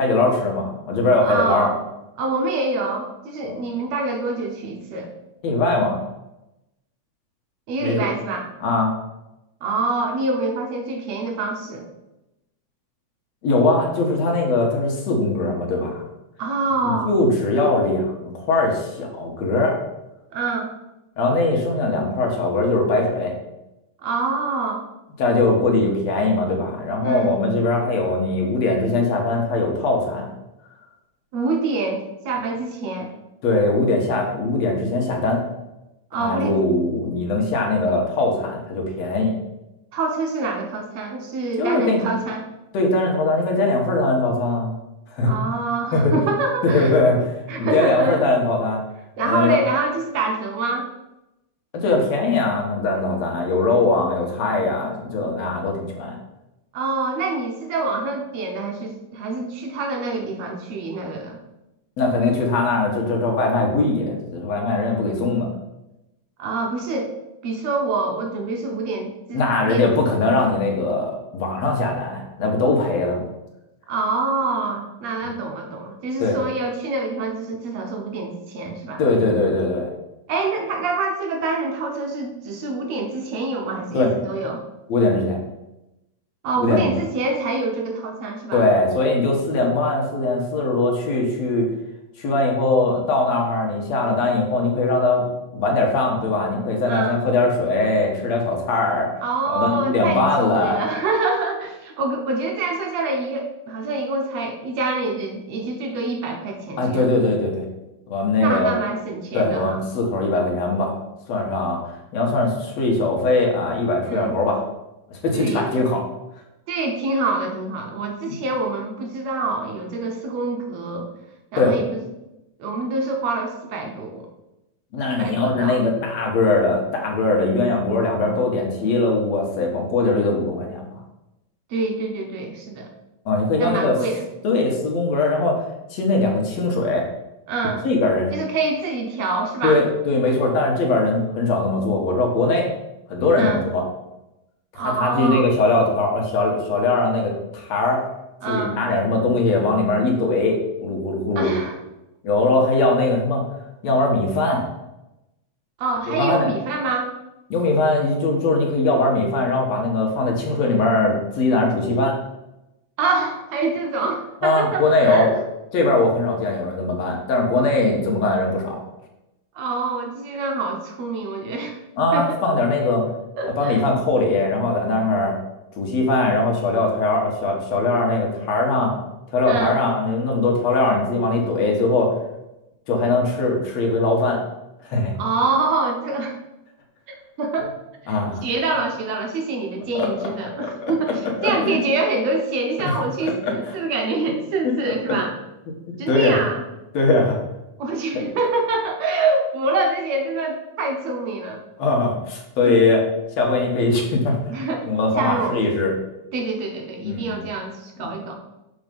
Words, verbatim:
海底捞吃吗？我这边有海底捞。哦哦，我们也有，就是你们大概多久去一次？一礼拜嘛。一个礼拜是吧？啊。哦，你有没有发现最便宜的方式？有啊，就是它那个它是四宫格嘛，对吧？哦。就只要两块小格。嗯。然后那剩下两块小格就是白水。哦。这就过得就便宜嘛，对吧？然后我们这边还有，你五点之前下班，它有套餐。五点下班之前。对，五点下五点之前下单，然后你能下那个套餐，它就便宜。套餐是哪个套餐？是单人套餐。对，单人套餐，你可以点两份单人套餐啊。哦。对不对？你点两份单人套餐。然后呢？然后就是打折吗？这个便宜啊，单人套餐有肉啊，有菜呀、啊，这那都挺全。哦，那你是在网上点的，还是还是去他的那个地方去那个的？那肯定去他那儿，这这这外卖贵呀，这外卖人家不给送的。啊，不是，比如说我我准备是五点。那人家不可能让你那个网上下单，那不都赔了？哦，那那懂了懂了，就是说要去那个地方，就是至少是五点之前，是吧？对对对对对。哎，那他那他这个单人套车是只是五点之前有吗？还是一直都有？五点之前。哦，五点之前才有这个套餐是吧？对，所以你就四点半、四点四十多去去去完以后到那儿，你下了单以后，你可以让他晚点上，对吧？你可以在那先喝点水，吃点小菜儿，哦，等五点半了。我我觉得这样算下来一个好像一共才一家人也也就最多一百块钱。啊，对对对对对。我们那个那蛮省钱的，对，我们四口一百块钱吧，算上你要算税小费啊，一百出点头吧，这这还挺好。对，挺好的，挺好的。我之前我们不知道有这个四宫格，然后也不是，我们都是花了四百多。那你要是那个大个的、大个的鸳鸯锅，两边都点齐了，哇塞，往过点就得五百块钱吧。对对对对，是的。啊，你可以要那个对四宫格，然后其实那两个清水。嗯，这边人就是可以自己调，是吧？对对，没错。但是这边人很少这么做，我知道国内很多人这么做。他他就那个小料条、小小料上那个台儿，自己拿点什么东西往里面一怼，咕噜咕噜咕噜。有时候还要那个什么，要碗米饭。哦，还有米饭吗？有米饭，就就是你可以要碗米饭，然后把那个放在清水里面，自己在那煮稀饭。啊，还有这种。啊，国内有。这边我很少见有人这么干，但是国内这么干的人不少。哦，这些人好聪明，我觉得。啊，放点那个，把米饭扣里，然后在那儿煮稀饭，然后小料条、小小料那个台上，调料台上，嗯、那么多调料，你自己往里怼，最后就还能吃吃一回捞饭。哦，这个。啊，学到了，学到了，谢谢你的建议，真的，这样可以节约很多钱。你像我去四次，感觉四次是吧？真的呀？对呀。我觉得服了，这些真的太聪明了。啊，所以下回你可以去那儿用文化试一试。对对对对对，一定要这样搞一搞。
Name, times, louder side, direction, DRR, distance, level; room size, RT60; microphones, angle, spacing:
voice 1, 0.0-1.7 3.4-3.6 5.4-6.0 7.8-8.0 8.6-8.9 13.4-16.1 16.9-19.8 21.2-23.3 25.2-30.3 33.4-35.4 36.2-39.3 41.6-42.1 42.7-44.7 45.1-45.3 45.9-46.2 46.6-47.2 47.6-48.8 49.2-49.6 51.7-56.2 62.0-65.5 69.3-73.2 76.2-76.4 79.0-79.9 83.9-84.1 84.9-85.4 86.6-86.9 88.5-91.7 92.2-95.2 95.5-99.1 99.5-100.8 106.8-107.6 108.1-108.8 109.3-110.9 111.3-111.8 112.1-114.6 115.1-116.0 118.3-118.4 121.6-121.7 124.9-130.9 133.3-134.0 134.4-135.6 135.9-137.1 137.8-138.3 139.6-142.7 143.1-143.8 144.7-148.0 148.5-151.6 152.2-153.4 153.8-154.6 156.1-156.5 157.5-162.1 164.4-165.3 165.7-168.8 172.0-173.0 173.4-175.3 175.8-178.9 179.3-182.1 182.9-184.4 184.8-185.1 188.1-188.4 189.9-190.3 190.6-190.9 191.4-191.8 192.9-193.8 194.6-194.7 195.1-195.2 195.9-196.3 196.9-197.4 198.1-198.3 201.8-203.0 203.4-204.4 204.8-205.9 207.0-207.5 208.0-208.1, left 2 dB, 65° left, 0 dB, 2.3 m, -21 dB
voice 2, 1.2-1.8 2.2-5.1 7.7-8.5 9.6-11.9 16.4-17.1 20.3-20.7 24.0-24.8 27.0-27.4 31.3-33.1 36.1-36.6 39.9-42.4 45.2-46.9 47.5-48.3 49.2-50.9 56.7-61.4 66.4-67.1 67.4-69.9 73.9-79.0 80.3-84.6 86.4-88.6 96.9-97.2 99.2-107.2 108.4-109.8 114.0-114.4 115.3-115.8 116.7-121.1 121.5-122.0 122.6-124.3 125.2-125.8 131.7-132.9 133.6-134.3 137.5-137.9 138.3-139.8 143.4-143.6 144.8-145.5 148.4-148.8 151.4-151.8 155.8-157.1 163.0-165.3 169.6-171.8 172.1-172.4 173.4-173.8 179.5-179.8 185.2-186.4 187.4-187.7 188.0-195.3 196.0-196.6 197.8-201.6 202.6-202.8 204.5-204.9 205.2-205.6 206.3-208.3, right 3 dB, 70° right, 2 dB, 2.0 m, -25 dB
6.5 x 4.8 x 5.3 m, 0.92 s
omnidirectional pair, 3.3 m